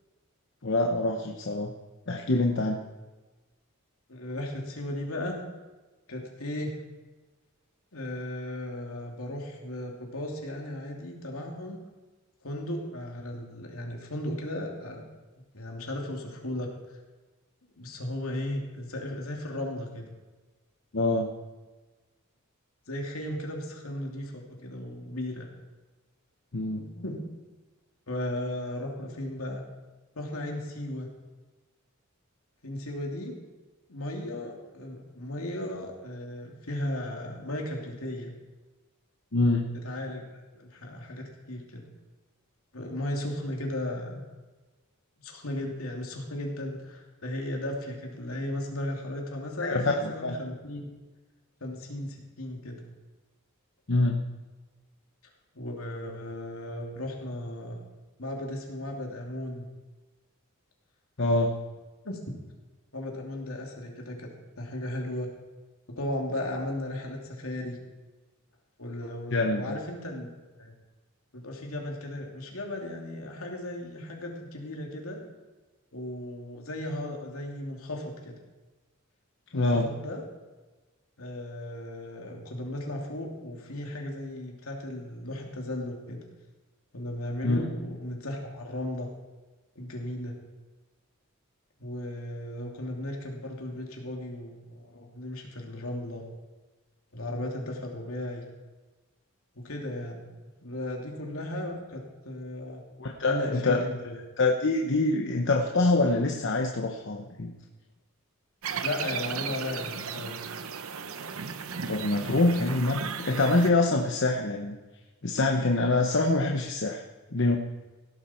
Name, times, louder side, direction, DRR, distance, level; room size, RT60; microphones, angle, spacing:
voice 1, 0.6-1.7 2.1-2.8 20.9-21.3 26.5-26.8 39.3-39.7 49.6-49.9 50.2-50.4 53.9-54.2 61.2-61.5 69.3-69.7 79.5-79.9 87.4-87.6 103.0-103.8 104.4-107.5 111.9-114.7 115.2-117.0 117.3-117.6, left 2 dB, 60° left, 2 dB, 1.0 m, -25 dB
voice 2, 4.1-5.4 6.1-6.8 7.9-11.8 12.4-15.0 15.5-16.7 17.8-20.0 22.9-25.5 26.7-27.2 28.1-29.6 30.1-31.1 32.6-33.3 33.9-38.3 39.8-40.2 40.5-41.8 42.7-44.3 45.2-50.8 51.6-52.8 55.5-57.8 58.2-59.7 62.0-62.2 62.9-64.3 64.6-65.3 66.0-67.8 68.8-70.3 70.6-70.7 71.3-75.2 75.9-78.4 79.5-80.2 81.2-86.2 86.9-89.1 89.7-90.3 91.8-96.2 97.1-98.4 99.5-100.2 100.6-102.8 103.2-104.1 108.8-110.4, left 1 dB, 75° left, 0 dB, 2.9 m, -35 dB
sound 1, 108.6-113.7, right 6 dB, 70° right, 0.8 m, -35 dB
17.0 x 11.0 x 4.5 m, 1.2 s
head